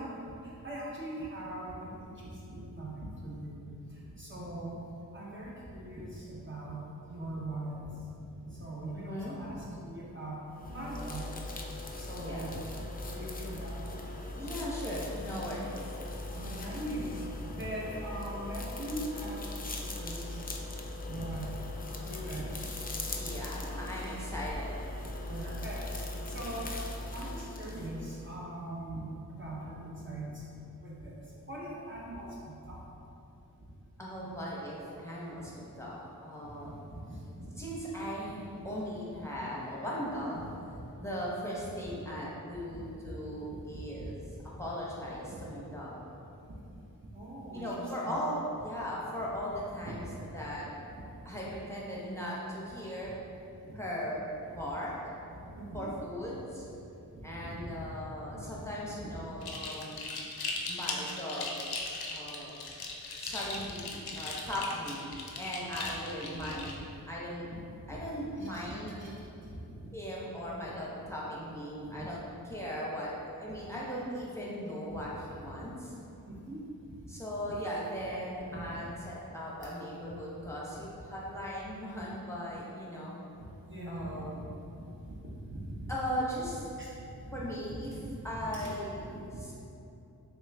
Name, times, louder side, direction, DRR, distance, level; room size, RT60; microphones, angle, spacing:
voice 1, 0.0-4.8 5.1-7.8 8.4-11.6 12.0-12.7 13.1-13.8 16.3-20.4 21.0-21.6 21.9-22.5 25.0-25.9 26.3-26.7 27.1-30.4 30.8-31.1 31.5-32.8 36.5-37.2 37.4-37.6 38.5-38.6 40.3-40.8 42.7-42.8 43.5-44.1 45.3-45.4 47.1-48.2 49.8-50.1 51.4-51.5 53.6-53.7 55.3-55.9 57.3-57.7 58.3-59.2 66.3-66.5 67.5-67.6 68.0-69.2 69.4-69.6 71.0-71.1 71.8-71.9 73.5-73.6 74.4-74.5 75.0-75.2 76.3-77.0 78.7-78.8 79.6-79.7 80.9-81.0 83.7-84.5 84.8-85.9 86.8-88.3 88.5-89.5, right 1 dB, 35° right, -6 dB, 0.6 m, -42 dB
voice 2, 8.9-9.6 12.2-12.5 14.3-15.9 23.1-24.9 34.0-35.9 36.2-36.7 37.6-40.4 41.0-44.2 44.6-45.9 47.5-48.4 48.6-50.1 50.3-50.7 51.2-53.1 53.7-55.1 55.7-56.6 57.2-60.0 60.7-61.5 62.1-62.5 63.2-65.0 65.4-66.8 67.1-67.5 67.9-69.1 69.9-72.2 72.5-75.9 77.1-83.2 83.9-84.4 85.9-86.7 87.3-87.9 88.2-89.2, equal, 5° left, -6 dB, 0.8 m, -38 dB
sound 1, 10.5-28.4, left 2 dB, 25° left, 0.4 m, -40 dB
sound 2, 59.4-66.8, left 3 dB, 85° left, 0.5 m, -39 dB
3.1 x 3.0 x 3.4 m, 2.8 s
cardioid pair, 50°, 37 cm